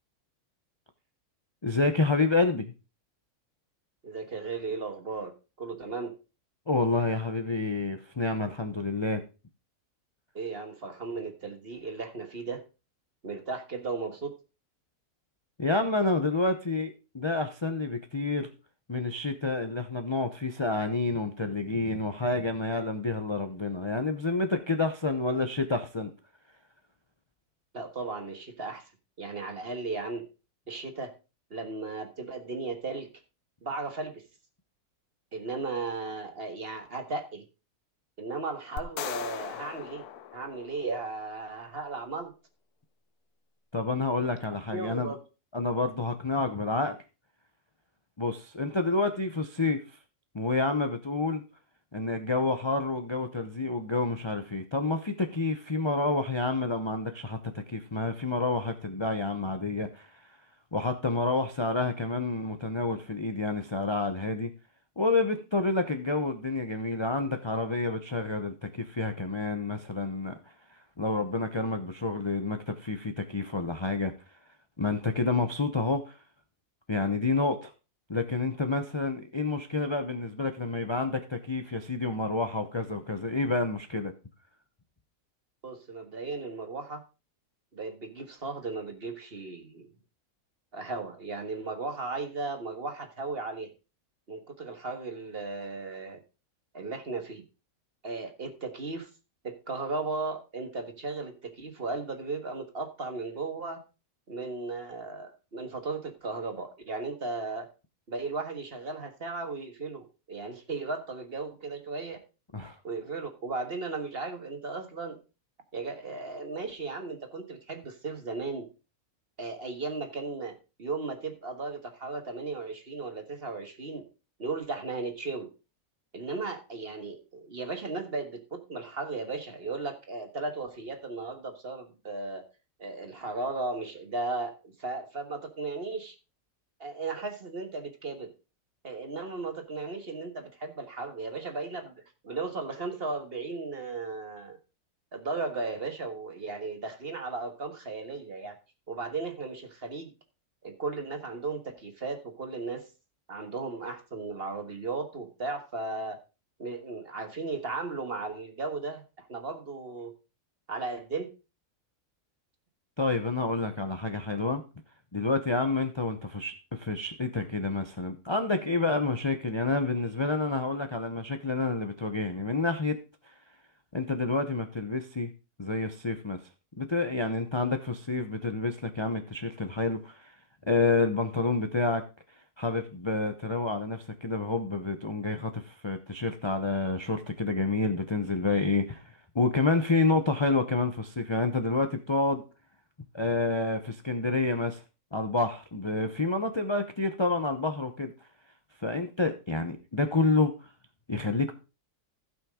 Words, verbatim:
ازيك يا حبيب قلبي؟ ازيك يا غالي؟ ايه الاخبار؟ كله تمام؟ والله يا حبيبي، في نعمة الحمد لله. ايه يا عم، فرحان من التلزيق اللي احنا فيه ده؟ مرتاح كده ومبسوط؟ يا عم انا دلوقتي ده احسن لي بكتير من الشتاء اللي احنا بنقعد فيه سقعانين ومتلجين وحاجة ما يعلم بيها الا ربنا. يعني بذمتك كده احسن ولا الشتاء احسن؟ لا طبعا الشتاء احسن، يعني على الاقل يا عم الشتاء لما بتبقى الدنيا تلج بعرف البس. انما آه، يعني هتقل. انما الحر آه، هعمل ايه هعمل ايه آه، هقلع ملط. طب انا هقول لك على حاجة. هنعمل انا برضه. انا برضه هقنعك بالعقل. بص، انت دلوقتي في الصيف ويا عم بتقول ان الجو حر والجو تلزيق والجو مش عارف ايه. طب ما في تكييف، في مراوح يا عم. لو ما عندكش حتى تكييف، ما في مراوح بتتباع يا عم عادية. وحتى مراوح سعرها كمان متناول في الايد، يعني سعرها على الهادي. وبتطر لك الجو والدنيا جميلة. عندك عربية بتشغل التكييف فيها كمان مثلا. لو ربنا كرمك بشغل المكتب فيه فيه تكييف ولا حاجة، ما انت كده مبسوط اهو. يعني دي نقطة. لكن انت مثلا ايه المشكلة بقى بالنسبة لك لما يبقى عندك تكييف يا سيدي ومروحة وكذا وكذا؟ ايه بقى المشكلة؟ بص، مبدئيا المروحه بقت بتجيب صهد، ما بتجيبش هوا. يعني المروحة عايزة مروحة تهوي عليها من كتر الحر ال- اللي احنا فيه. آه، التكييف الكهرباء، انت بتشغل التكييف وقلبك بيبقى متقطع من جوه من آه، من فاتورة الكهرباء. يعني انت باقي الواحد يشغلها ساعة ويقفله، يعني يرطب الجو كده شوية ويقفله. وبعدين انا مش عارف انت اصلا يا جا... آه، ماشي يا عم، انت كنت بتحب الصيف زمان. آه، ايام ما كان يوم ما تبقى درجه الحراره ثمانية وعشرين ولا تسعة وعشرين نقول ده احنا هنتشوي. انما يعني يا باشا الناس بقت بتموت من الحر يا باشا. يقول لك ثلاث وفيات النهارده بسبب آه، آه، الحراره، مش ده ف- فما تقنعنيش. آه، انا حاسس ان انت بتكابر. آه، انما ما تقنعنيش ان انت بتحب الحر يا باشا. بقينا ب- بنوصل ل خمسة وأربعين آه، درجة يا باشا، ويعني داخلين على أرقام خيالية يعني. وبعدين إحنا مش الخليج، كل الناس عندهم تكييفات وكل الناس عندهم أحسن العربيات وبتاع، ف م- عارفين يتعاملوا مع الجو ده. إحنا برضو على قدنا. طيب انا هقول لك على حاجة حلوة. دلوقتي يا عم انت وانت في ش... في شقتك كده مثلا عندك ايه بقى المشاكل؟ يعني انا بالنسبة لي انا أنا هقول لك على المشاكل اللي انا اللي بتواجهني من ناحية. انت دلوقتي ما بتلبسي زي الصيف مثلا بت... يعني انت عندك في الصيف بتلبس لك يا عم التيشيرت الحلو، آه، البنطلون بتاعك. حابب آه، تروق على نفسك كده بهوب بتقوم جاي خاطف آه، التيشيرت على شورت كده جميل بتنزل بقى ايه. وكمان في نقطة حلوة كمان في الصيف. يعني انت دلوقتي بتقعد آه، في اسكندرية مثلا على البحر، ب- في مناطق بقى كتير طبعا على البحر وكده. فانت يعني ده كله يخليك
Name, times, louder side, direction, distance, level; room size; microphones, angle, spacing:
voice 1, 1.6-2.7 6.7-9.2 15.6-18.5 18.9-26.1 43.7-45.2 45.5-47.0 48.2-49.8 50.3-51.4 51.9-57.4 57.7-60.1 60.7-64.5 65.0-70.4 71.0-74.1 74.8-76.2 76.9-77.7 78.1-84.1 112.5-112.7 163.0-164.6 165.1-173.0 173.3-173.4 173.9-175.3 175.6-176.4 176.8-180.3 180.7-182.0 182.6-189.0 189.3-192.4 193.1-194.8 195.1-198.1 198.8-200.5 201.1-201.5, left 3 dB, 25° left, 0.6 m, -28 dB
voice 2, 4.0-5.3 5.6-6.1 10.3-12.6 13.2-14.3 27.7-28.9 29.2-30.2 30.7-31.1 31.5-33.1 33.6-34.2 35.3-37.4 38.2-40.1 40.3-42.3 44.7-45.2 85.6-87.0 87.7-89.9 90.7-93.7 94.3-96.2 96.7-97.4 98.0-99.1 99.4-103.8 104.3-107.7 108.1-112.2 112.8-115.2 115.7-118.7 119.4-124.0 124.4-125.5 126.1-132.4 132.8-136.1 136.8-138.3 138.8-144.6 145.1-148.6 148.9-150.1 150.6-152.8 153.3-156.2 156.6-160.1 160.7-161.3, right 3 dB, 40° right, 1.7 m, -36 dB
sound 1, 38.8-41.2, left 9 dB, 90° left, 1.3 m, -39 dB
15.5 x 5.8 x 3.7 m
omnidirectional pair, 1.6 m